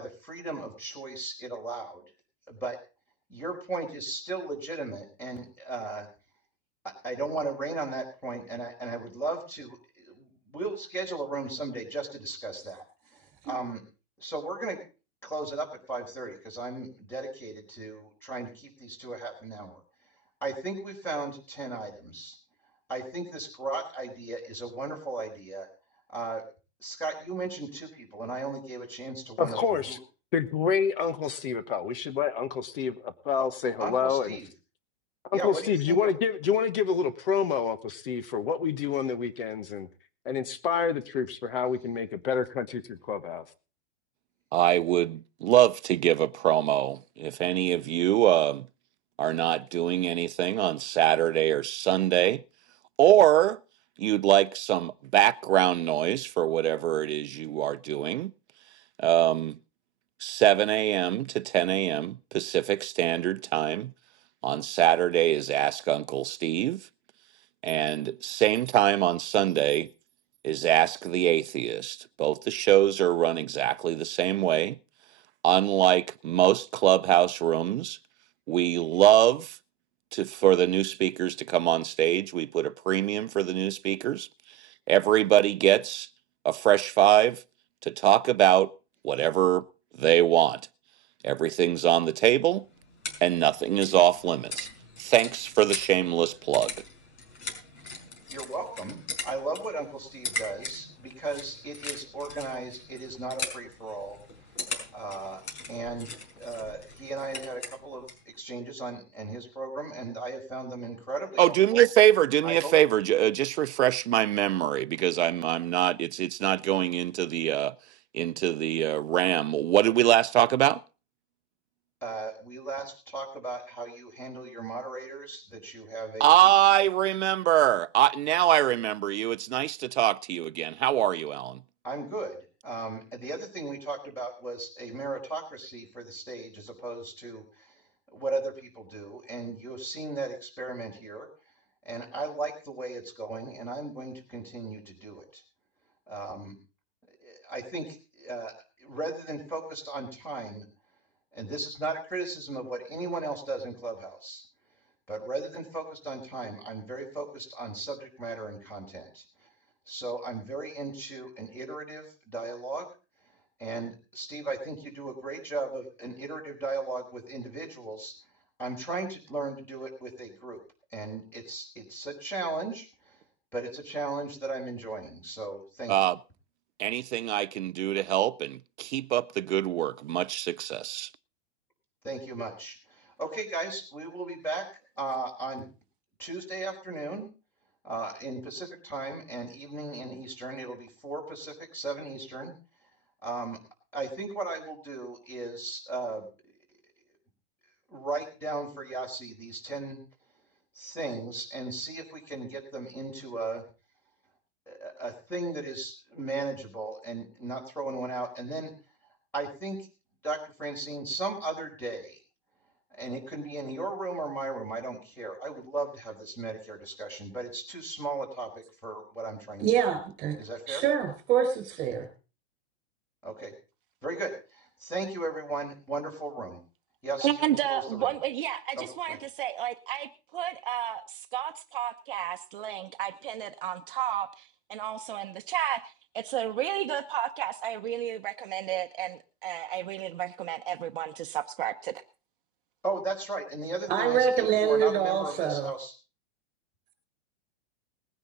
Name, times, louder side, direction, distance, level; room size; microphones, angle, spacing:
voice 1, 0.0-2.0 2.5-2.8 3.3-6.1 6.8-13.8 14.2-14.8 15.2-19.8 20.4-22.4 22.9-25.7 26.1-26.4 26.8-30.0 33.4-33.5 33.8-34.5 35.3-36.1 98.3-104.2 104.9-105.4 105.7-108.1 108.3-111.8 112.4-112.7 122.0-126.5 131.8-137.8 138.1-141.3 141.8-145.4 146.1-146.5 147.2-148.5 148.8-150.6 151.3-154.4 155.1-159.5 159.9-162.9 163.6-168.1 168.6-170.6 170.9-173.2 173.5-175.9 182.0-184.7 185.0-185.6 186.2-187.3 187.8-192.5 193.2-193.6 193.9-196.3 197.9-200.0 200.7-203.6 204.7-208.7 209.3-209.9 210.2-212.2 212.9-219.6 220.4-220.8 223.2-223.5 224.0-226.6 227.0-227.3 227.7-228.1 228.7-229.2 242.8-245.9, right 3 dB, 5° left, 4.6 m, -36 dB
voice 2, 29.4-30.0 30.3-34.4 35.3-39.9 40.2-43.4, left 7 dB, 55° left, 1.3 m, -28 dB
voice 3, 44.5-48.7 49.2-52.4 53.0-53.6 54.0-58.3 59.0-59.6 60.2-63.9 64.4-66.8 67.6-69.9 70.4-74.8 75.4-78.0 78.5-79.6 80.1-84.3 84.9-86.1 86.4-87.4 87.8-88.7 89.0-89.6 90.0-90.6 91.2-92.6 93.2-94.7 95.0-96.7 111.4-117.7 118.1-120.8 126.2-131.6 175.9-176.2 176.8-181.1, right 13 dB, 80° right, 0.6 m, -23 dB
sound 1, 92.4-108.3, left 3 dB, 90° left, 5.2 m, -40 dB
voice 4, 219.6-220.4 220.7-222.0 243.9-245.7, right 8 dB, 25° right, 4.6 m, -25 dB
voice 5, 227.2-241.9, right 12 dB, 50° right, 0.9 m, -32 dB
20.0 x 9.9 x 4.1 m
supercardioid pair, 170°, 33 cm